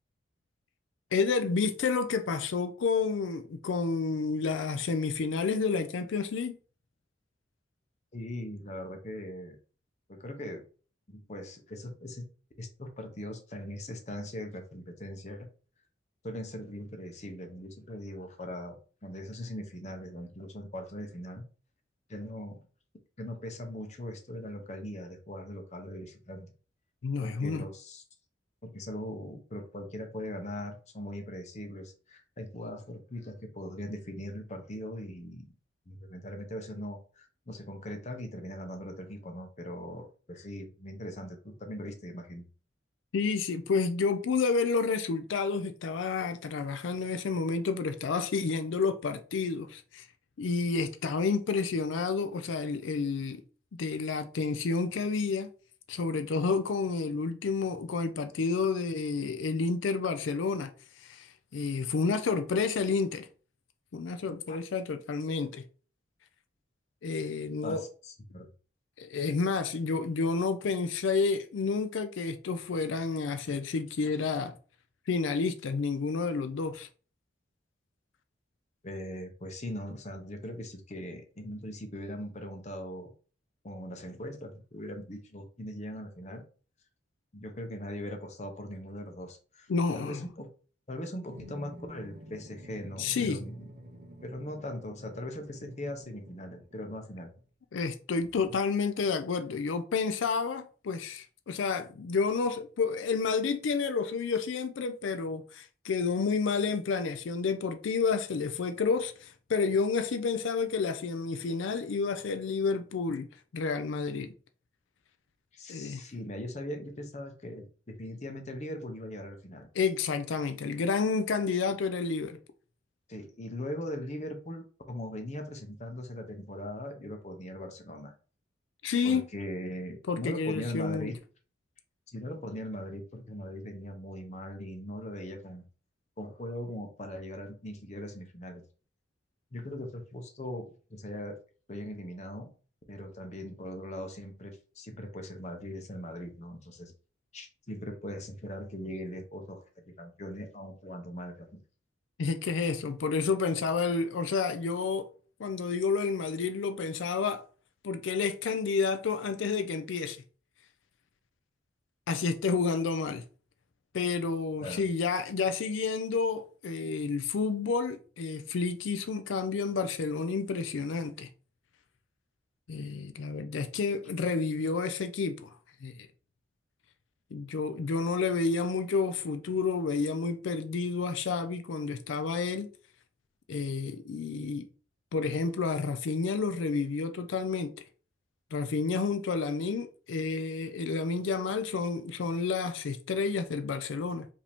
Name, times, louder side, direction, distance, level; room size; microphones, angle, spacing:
voice 1, 1.1-6.6 27.0-27.6 43.1-50.1 50.4-53.4 53.8-55.5 55.9-63.3 63.9-65.6 67.0-67.9 69.0-74.5 75.1-76.9 89.7-90.2 93.0-93.4 97.7-113.3 113.5-114.3 115.7-116.0 119.8-122.4 128.8-129.3 130.1-131.1 152.2-155.1 155.4-157.4 157.8-160.2 162.1-163.2 163.9-171.3 172.7-176.1 177.3-182.7 183.5-184.7 185.1-187.7 188.5-194.3, left 4 dB, 80° left, 0.4 m, -30 dB
voice 2, 8.1-9.6 10.1-10.6 11.1-12.3 12.6-15.5 16.2-21.4 22.1-22.6 23.2-26.5 27.2-28.0 28.6-35.5 35.9-42.5 64.5-64.6 67.6-68.5 78.8-83.1 83.6-86.4 87.3-90.5 90.9-93.7 94.2-97.3 115.5-119.7 123.1-128.1 128.9-131.2 132.1-135.7 136.2-138.6 139.5-141.4 141.7-142.5 142.9-146.9 147.3-149.6 150.0-151.6 164.6-164.8, left 1 dB, 35° left, 0.7 m, -40 dB
sound 1, 91.3-97.4 98.2-98.6, equal, 45° right, 0.8 m, -48 dB
4.9 x 2.7 x 3.4 m
head